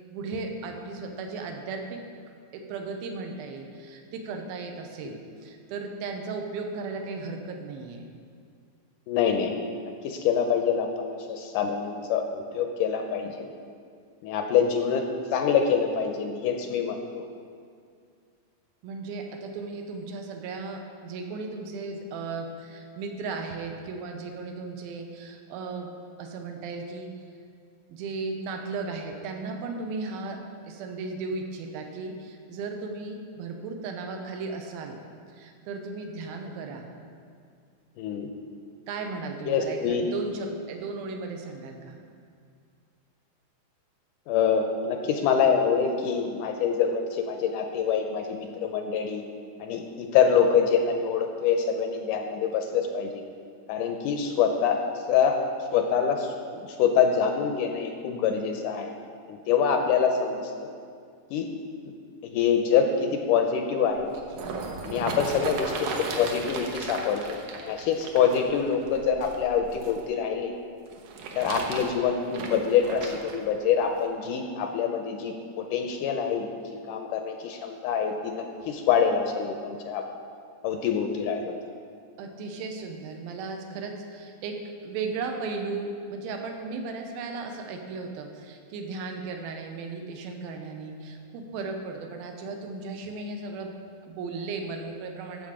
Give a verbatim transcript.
पुढे आपली स्वतःची आध्यात्मिक एक प्रगती म्हणता येईल ती करता येत असेल, तर त्यांचा उपयोग करायला काही हरकत नाही आहे. नाही, नाही. नक्कीच केला पाहिजेल आपण अशा साधनांचा उपयोग केला पाहिजे आणि आपल्या जीवनात चांगलं केलं पाहिजे हेच मी म्हणतो. म्हणजे आता तुम्ही तुमच्या सगळ्या जे कोणी तुमचे अ, मित्र आहेत किंवा जे कोणी तुमचे अ, असं म्हणता येईल की जे नातलग आहेत त्यांना पण तुम्ही हा संदेश देऊ इच्छिता, की जर तुम्ही भरपूर तणावाखाली असाल, तर तुम्ही ध्यान करा. हं. काय म्हणाल तुम्ही येस मला मी एका दोन शब्द दोन ओळीमध्ये सांगाल का? अ, नक्कीच मला आवडेल, की माझ्या जवळचे माझे नातेवाईक, माझी मित्रमंडळी आणि इतर लोकं ज्यांना मी ओळखतो या सर्वांनी ध्यानमध्ये बसलंच पाहिजे. कारण की स्वतःचा स्वतःला स्व स्वतः जाणून घेणं हे खूप गरजेचं आहे. आणि तेव्हा आपल्याला समजतं, की हे जग किती पॉझिटिव्ह आहे आणि आपण सगळ्या गोष्टीमध्ये पॉझिटिव्हिटी सापडतो आणि असेच पॉझिटिव्ह लोकं जर आपल्या अवती-भोवती राहिले, तर आपलं जीवन खूप बदलेल ड्रास्टिकली बदलेल. आपण जी आपल्यामध्ये जी पोटेन्शियल आहे, जी काम करण्याची क्षमता आहे, ती नक्कीच वाढेल अशा लोकांच्या अवती-भोवती राहिलो तर. अतिशय सुंदर. मला आज खरंच एक वेगळा पैलू म्हणजे आपण मी बऱ्याच वेळेला असं ऐकलं होतं, की ध्यान करण्याने, मेडिटेशन करण्याने खूप फरक पडतो. पण आज जेव्हा तुमच्याशी मी हे सगळं बोलले, मनमोकळेपणाने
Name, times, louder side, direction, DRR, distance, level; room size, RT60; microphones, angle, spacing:
voice 1, 0.1-2.0 2.5-8.1 18.8-27.1 27.9-30.4 30.7-35.0 35.3-36.9 38.9-42.0 82.2-93.8 94.0-95.5, right 4 dB, 90° right, 4 dB, 2.7 m, -36 dB
voice 2, 9.1-13.5 14.2-17.3 38.0-38.3 39.5-40.0 44.3-49.2 49.6-53.2 53.7-55.4 55.7-58.9 59.3-60.7 61.3-61.5 62.2-64.1 64.8-70.5 71.4-76.5 76.9-80.0 80.6-81.5, left 7 dB, 80° left, 4 dB, 1.9 m, -25 dB
sound 1, 63.9-70.0 70.9-73.4 74.1-74.2, right 3 dB, 75° right, 2.4 m, -36 dB
12.0 x 7.5 x 4.9 m, 2.2 s
omnidirectional pair, 4.1 m